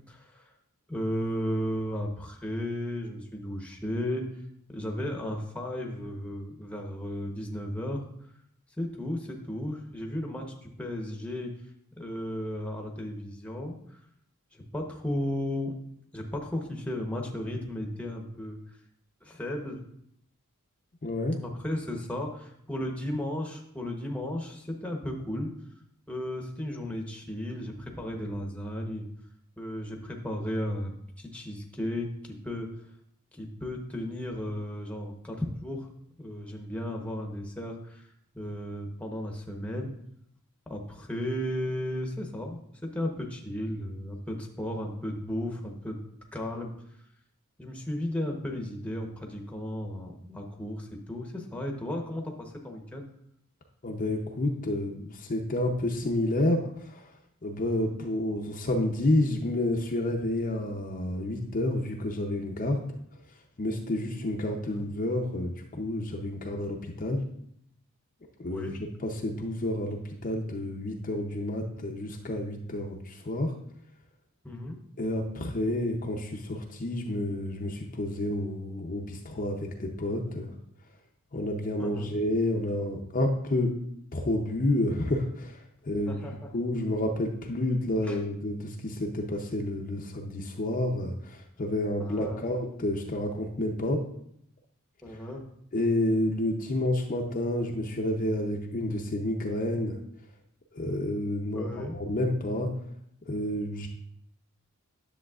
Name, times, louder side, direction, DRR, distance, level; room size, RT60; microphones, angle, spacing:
voice 1, 0.1-0.4 0.9-4.3 4.7-8.1 8.8-11.5 12.0-13.8 14.5-15.8 16.1-18.6 19.2-19.8 21.3-25.5 26.1-29.1 29.6-32.7 33.3-35.9 36.2-38.1 38.3-39.9 40.7-46.0 46.3-46.7 47.6-53.1 64.7-64.8 68.5-68.8 74.4-74.8 81.8-82.1 86.1-86.5 88.0-88.2 92.0-92.4 95.0-95.5 101.5-102.0, left 1 dB, 5° left, 1 dB, 0.9 m, -34 dB
voice 2, 21.0-21.4 53.8-57.0 57.4-62.8 63.6-67.2 68.4-68.7 69.0-73.5 75.0-80.5 81.3-83.7 84.1-86.2 86.5-94.0 95.7-100.0 100.7-102.7 103.3-103.9, left 1 dB, 40° left, 1 dB, 0.6 m, -29 dB
10.0 x 6.9 x 2.4 m, 0.71 s
head